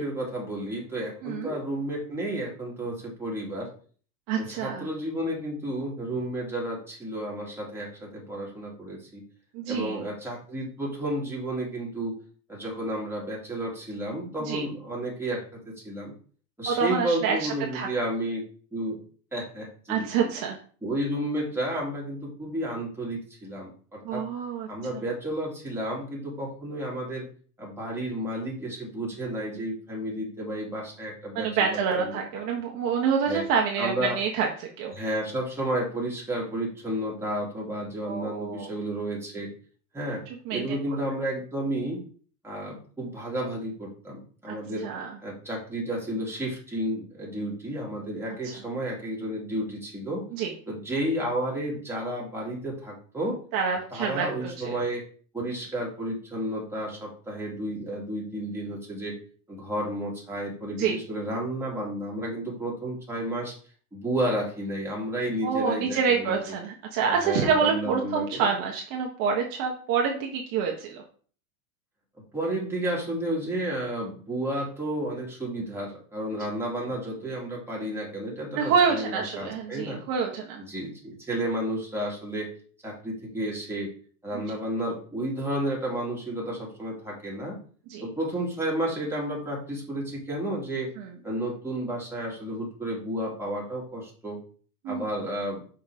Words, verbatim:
এর কথা বলি, তো এখন তো হুম। আর রুমমেট নেই, এখন তো হচ্ছে পরিবার। তো আচ্ছা। ছাত্র জীবনে কিন্তু রুমমেট যারা ছিল আমার সাথে একসাথে পড়াশোনা করেছি জি, এবং আ চাকরির প্রথম জীবনে কিন্তু আ যখন আমরা ব্যাচেলর ছিলাম, জি। তখন অনেকেই একসাথে ছিলাম। তো ও সেই তখন আসলে গল্পগুলো একসাথে যদি থাকতেন। আমি একটু জি, আচ্ছা, জি। আচ্ছা। ওই রুমমেটরা আমরা কিন্তু খুবই আন্তরিক ছিলাম। ও অর্থাৎ আমরা আচ্ছা। ব্যাচেলর ছিলাম কিন্তু কখনোই আমাদের আ বাড়ির মালিক এসে বুঝে নাই যে এই ফ্যামিলিতে বা এই বাসায় একটা মানে ব্যাচেলর ব্যাচেলররা রুমমেট থাকে। মানে আছে। ব মনে হতো যে হ্যাঁ, ফ্যামিলি আমরা মেম্বার নিয়েই থাকছে কেউ। হ্যাঁ, সবসময় পরিষ্কার-পরিচ্ছন্নতা অথবা যে অন্যান্য ও বিষয়গুলো রয়েছে, হ্যাঁ? চুপ এগুলো মেইনটেইন কিন্তু করতেন। আমরা একদমই আ খুব ভাগাভাগি করতাম। আমাদের আচ্ছা, আ চাকরিটা ছিল শিফটিং আ ডিউটি। আমাদের একেক আচ্ছা। সময় একেকজনের ডিউটি ছিল। জি, তো যেই আওয়ারে যারা বাড়িতে থাকতো, তারা আ খেয়াল তারা ওই রাখতো যে সময়ে পরিষ্কার-পরিচ্ছন্নতা সপ্তাহে দুই আ দুই তিন দিন হচ্ছে যে ঘর মোছা, এরপরে জি। বিশেষ করে রান্না-বান্না। আমরা কিন্তু প্রথম ছয় মাস বুয়া রাখি নাই। আমরাই ও নিজেরাই দেখা নিজেরাই গেল যে করেছেন। আচ্ছা, আচ্ছা হ্যাঁ, সেটা বললেন প্রথম রান্না-বান্না করে ছয় মাস। কেন পরের ছ পরের দিকে কি হয়েছিল? পরের দিকে আসলে ওই যে আ বুয়া তো অনেক সুবিধার। কারণ জি। রান্না-বান্না যতই আমরা পারি না কেন, এটা তো মানে একটা হয়ে ওঠে না ঝামেলার আসলে। কাজ, তাই জি, না? হয়ে ওঠে না। জি, জি। ছেলে মানুষরা আসলে চাকরি থেকে এসে জি, রান্না-বান্নার ওই ধরনের একটা মানসিকতা সবসময় থাকে না। জি। তো প্রথম ছয় মাস এটা আমরা প্র্যাকটিস করেছি কেন? যে হুম, আ নতুন বাসায় আসলে হুট করে বুয়া পাওয়াটাও কষ্ট। হুম। আবার আ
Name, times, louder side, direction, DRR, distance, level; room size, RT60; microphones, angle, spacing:
voice 1, 0.0-3.7 4.4-9.2 9.7-12.1 12.5-16.1 16.6-18.4 18.7-19.0 19.3-20.3 20.8-24.3 24.7-27.3 27.6-32.1 33.3-33.4 33.8-34.2 34.9-39.5 39.9-40.2 40.5-42.0 42.4-44.9 45.2-50.2 50.7-53.4 53.9-55.0 55.3-59.2 59.5-63.5 63.9-66.4 67.0-68.5 72.3-80.0 80.6-82.5 82.8-83.9 84.2-87.6 88.0-90.9 91.2-94.4 94.9-95.6, right 1 dB, 5° right, -4 dB, 2.6 m, -32 dB
voice 2, 1.2-1.6 4.3-4.9 9.5-10.0 14.4-14.6 16.7-17.5 17.7-17.9 19.9-20.6 24.0-24.7 31.3-34.9 38.0-38.7 40.4-40.7 44.5-44.6 44.8-45.1 50.3-50.5 53.5-54.8 60.8-61.0 65.4-71.0 78.5-80.6 84.3-84.4 87.9-88.0 91.0-91.1 94.8-95.1, right 6 dB, 45° right, 0 dB, 1.4 m, -27 dB
5.7 x 4.5 x 5.0 m, 0.44 s
supercardioid pair, 130°, 47 cm